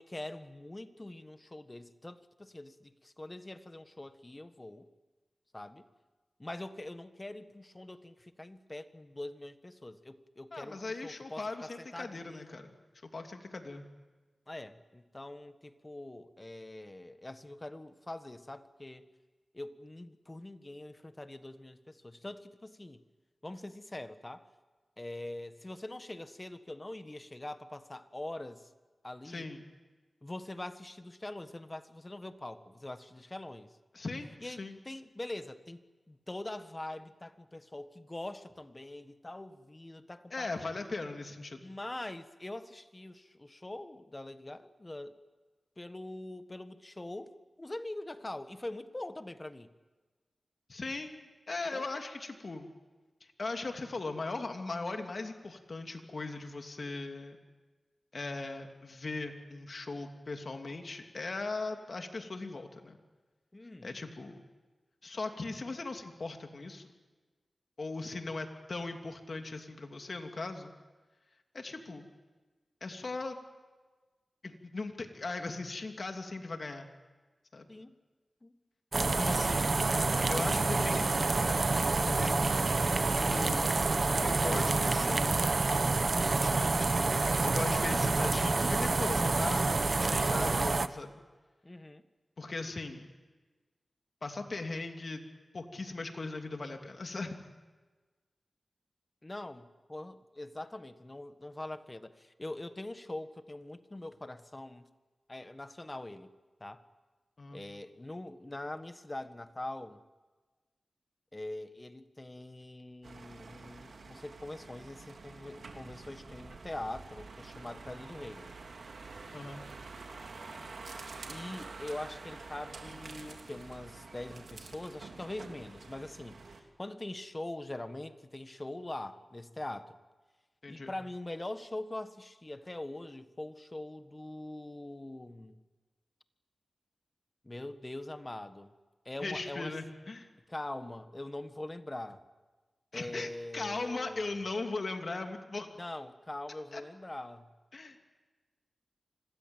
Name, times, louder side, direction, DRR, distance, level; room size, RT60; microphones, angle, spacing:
voice 1, 0.0-4.9 5.5-5.9 6.4-12.6 14.5-19.1 19.5-23.0 23.4-24.5 25.0-28.7 29.0-29.5 30.2-33.7 34.4-35.8 36.1-40.7 41.6-45.1 45.8-47.3 47.6-49.7 51.7-51.9 63.5-64.0 77.7-77.9 78.4-78.6 89.4-89.8 91.6-92.0 99.2-104.9 105.3-106.3 106.6-106.8 107.5-110.0 111.3-118.5 121.3-130.0 130.7-135.6 137.4-138.7 139.0-139.7 140.5-142.2 142.9-144.5 145.8-147.5, left 1 dB, 30° left, 11 dB, 1.4 m, -43 dB
voice 2, 10.5-12.7 13.0-13.9 29.2-29.6 33.9-34.8 40.3-41.6 50.7-52.7 53.4-57.4 58.1-63.0 63.8-64.4 65.0-66.9 67.8-70.7 71.5-72.1 72.8-73.4 74.4-76.9 77.5-77.7 79.2-79.8 80.3-81.6 82.1-83.7 84.2-85.4 86.1-91.1 92.4-93.0 94.2-95.2 95.5-97.3 107.4-107.6 119.3-119.6 130.6-130.9 139.2-140.3 142.9-145.7 146.7-146.8 147.7-148.0, left 3 dB, 60° left, 4 dB, 2.8 m, -39 dB
sound 1, 78.9-90.9, right 3 dB, 55° right, 1.0 m, -28 dB
sound 2, 113.0-126.6, right 4 dB, 80° right, 3.1 m, -48 dB
26.0 x 19.5 x 9.0 m, 1.3 s
cardioid pair, 60°, 0 cm